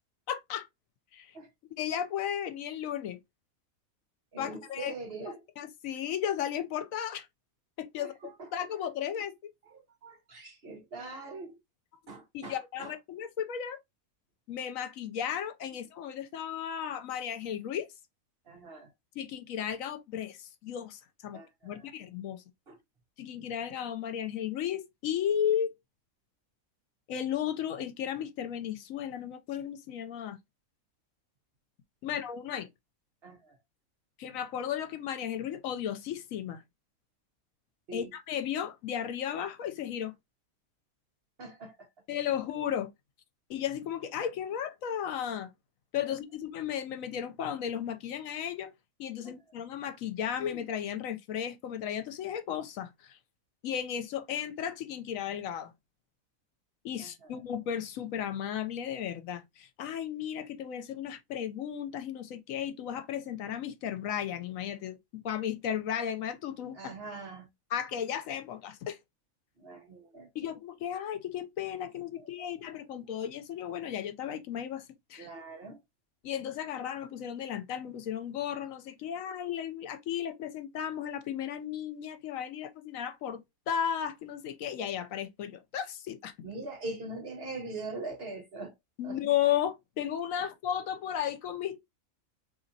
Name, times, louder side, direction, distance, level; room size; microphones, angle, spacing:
voice 1, 0.3-0.7 1.1-1.3 1.8-3.2 4.4-4.9 5.3-7.3 7.8-8.1 8.5-9.3 12.3-13.8 14.5-17.9 19.2-22.4 23.2-25.7 27.1-30.4 32.0-32.7 34.2-36.6 37.9-40.2 42.1-42.9 43.5-45.5 45.9-48.7 49.0-53.2 53.6-55.7 56.8-66.8 67.7-69.0 70.3-75.3 76.2-86.3 89.0-91.8, left 9 dB, 75° left, 1.0 m, -34 dB
voice 2, 4.3-5.4 8.0-8.5 8.8-8.9 9.2-9.3 9.6-11.6 12.1-13.0 18.4-18.9 21.3-21.9 22.7-22.8 32.0-32.2 33.2-33.6 37.9-38.1 41.4-41.9 46.0-46.2 49.2-49.3 57.0-57.4 66.7-67.5 69.6-70.5 72.2-72.6 75.2-75.8 86.4-88.7 89.0-89.2, right 3 dB, 50° right, 1.1 m, -43 dB
4.0 x 2.8 x 2.6 m
omnidirectional pair, 1.5 m